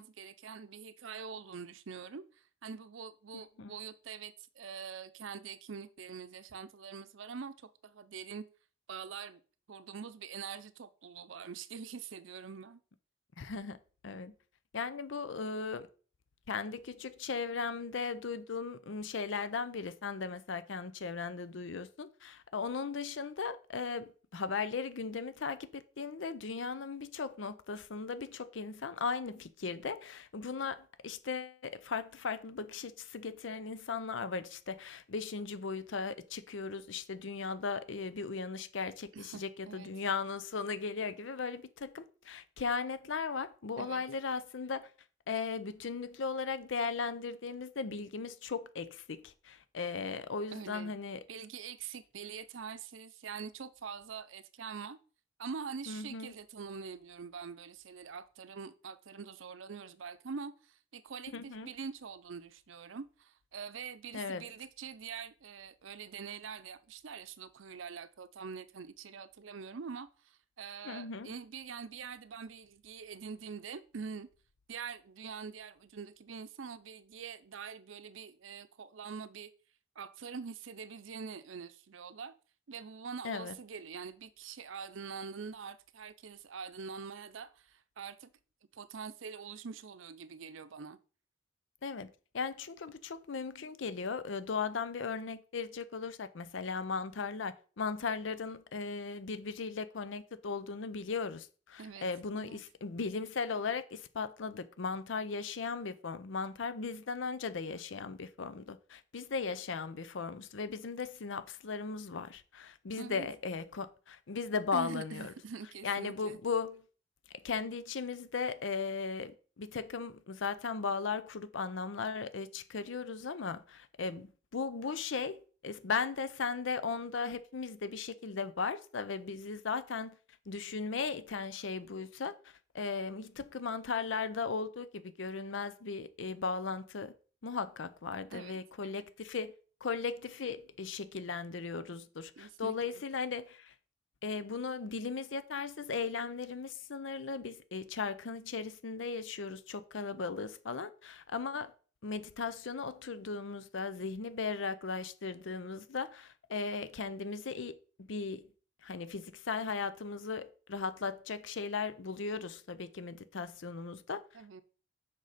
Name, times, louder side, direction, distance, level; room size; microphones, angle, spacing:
voice 1, 0.0-2.2 2.6-8.4 8.9-9.4 9.7-12.8 39.1-39.9 43.8-44.0 50.5-50.9 51.3-55.0 55.4-74.3 74.7-79.5 80.0-82.3 82.7-88.3 88.7-91.0 101.8-102.1 102.3-102.6 113.0-113.3 114.7-116.4 138.3-139.0 142.4-143.0 164.3-164.6, right 6 dB, 90° right, 0.6 m, -44 dB
voice 2, 13.4-13.8 14.0-14.3 14.7-15.9 16.5-44.9 45.3-51.2 55.9-56.3 61.3-61.7 64.1-64.5 70.8-71.3 83.2-83.5 91.8-115.3 115.8-116.8 117.4-130.2 130.5-132.3 132.7-137.1 137.4-139.5 139.8-143.7 144.2-151.7 152.0-158.4 158.8-164.2, left 5 dB, 75° left, 0.6 m, -37 dB
6.6 x 5.4 x 5.0 m
head